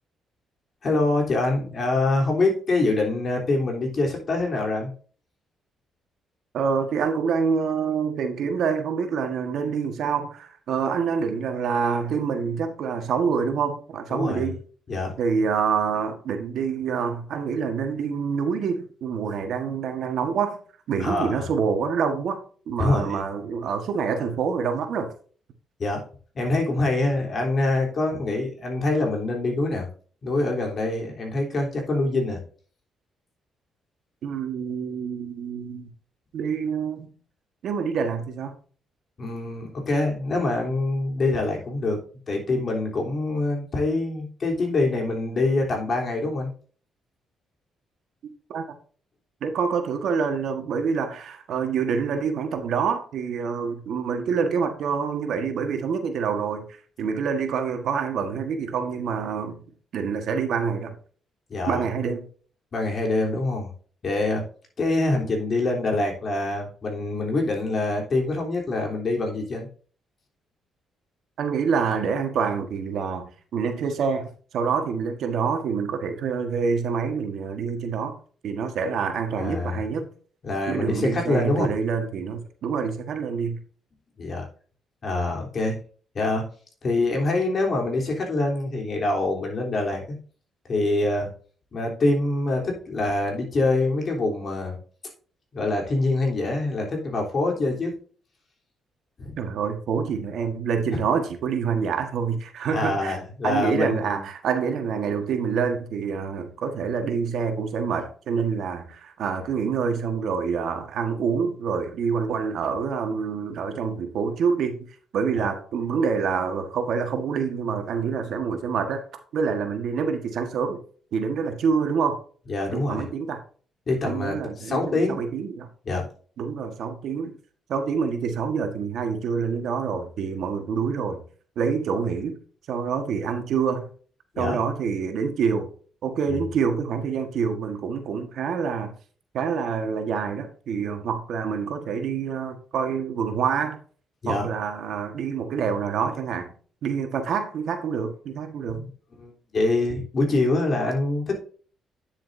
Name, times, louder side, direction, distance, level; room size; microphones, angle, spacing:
voice 1, 0.8-4.9 14.1-14.5 14.9-15.1 21.0-21.5 22.8-23.2 25.8-26.0 26.3-29.9 30.2-32.4 39.2-42.0 42.3-46.5 61.5-61.8 62.7-63.7 64.0-64.4 64.8-69.7 79.4-79.8 80.4-81.7 84.2-84.5 85.0-85.8 86.1-86.5 86.8-90.2 90.7-91.3 91.7-94.8 95.5-97.9 99.2-99.3 102.7-104.2 115.3-115.5 122.5-123.0 123.9-125.2 125.8-126.1 134.3-134.6 136.3-136.4 144.2-144.5 148.7-148.9 149.2-151.4, left 2 dB, 45° left, 3.4 m, -25 dB
voice 2, 6.5-14.6 15.2-20.6 20.9-22.4 22.7-25.1 34.2-35.9 36.3-37.1 37.6-38.5 48.5-48.6 49.4-56.6 57.0-59.6 59.9-60.9 61.7-62.3 71.4-74.3 74.5-78.2 78.4-80.1 80.7-83.6 99.4-103.2 103.4-114.9 115.1-119.0 119.3-120.8 121.1-122.2 122.7-123.4 124.0-125.7 126.4-127.3 127.7-131.2 131.6-132.4 132.7-133.9 134.4-135.7 136.0-138.9 139.3-143.8 144.3-146.5 146.8-148.8, right 6 dB, 70° right, 1.4 m, -26 dB
9.4 x 7.4 x 2.7 m
cardioid pair, 90°, 0 cm